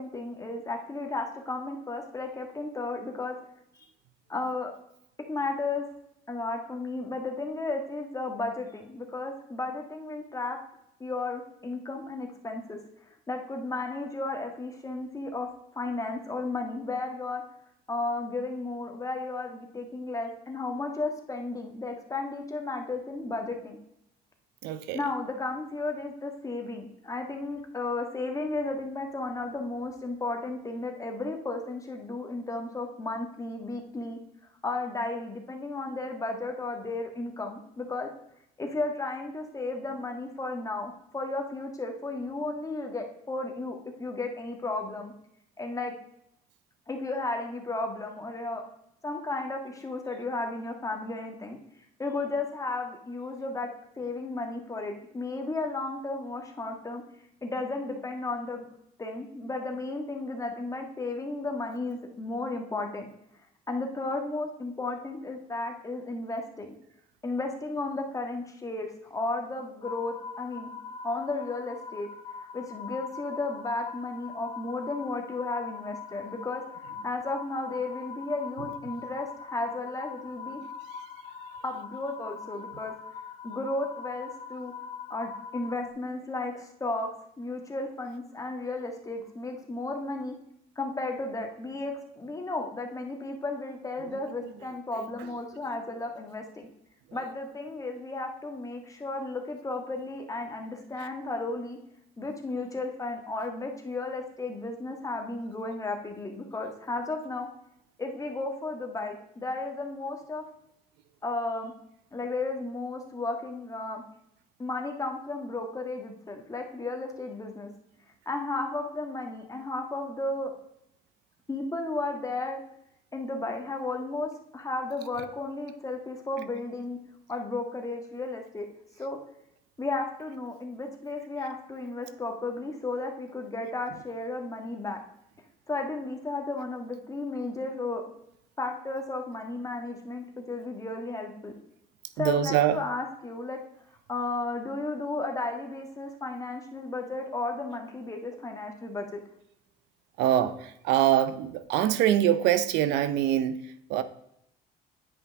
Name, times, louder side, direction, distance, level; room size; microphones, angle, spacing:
voice 1, 0.0-3.3 4.3-4.7 5.3-5.8 6.3-10.6 11.0-12.8 13.3-15.5 15.7-17.4 17.9-23.8 24.9-34.2 34.6-38.1 38.6-45.1 45.6-45.9 46.9-48.6 49.0-51.6 52.0-53.7 54.0-57.0 57.4-58.7 59.0-63.1 63.7-66.8 67.2-70.7 71.0-72.1 72.5-76.6 77.0-80.6 81.6-82.9 83.4-84.7 85.1-87.1 87.4-90.3 90.7-96.7 97.1-101.8 102.2-107.5 108.0-110.4 111.2-111.7 112.1-114.0 114.6-117.7 118.2-120.5 121.5-122.6 123.1-127.0 127.3-128.7 129.0-129.2 129.8-135.0 135.7-138.0 138.6-141.5 142.2-143.6 144.1-149.2, left 2 dB, 20° left, 1.5 m, -34 dB
voice 2, 24.6-25.0 81.0-81.1 142.2-142.8 150.2-154.0, right 11 dB, 85° right, 0.6 m, -24 dB
female creppy vocal, 69.8-85.9, left 6 dB, 35° left, 0.7 m, -42 dB
9.7 x 5.1 x 3.5 m
cardioid pair, 110°, 17 cm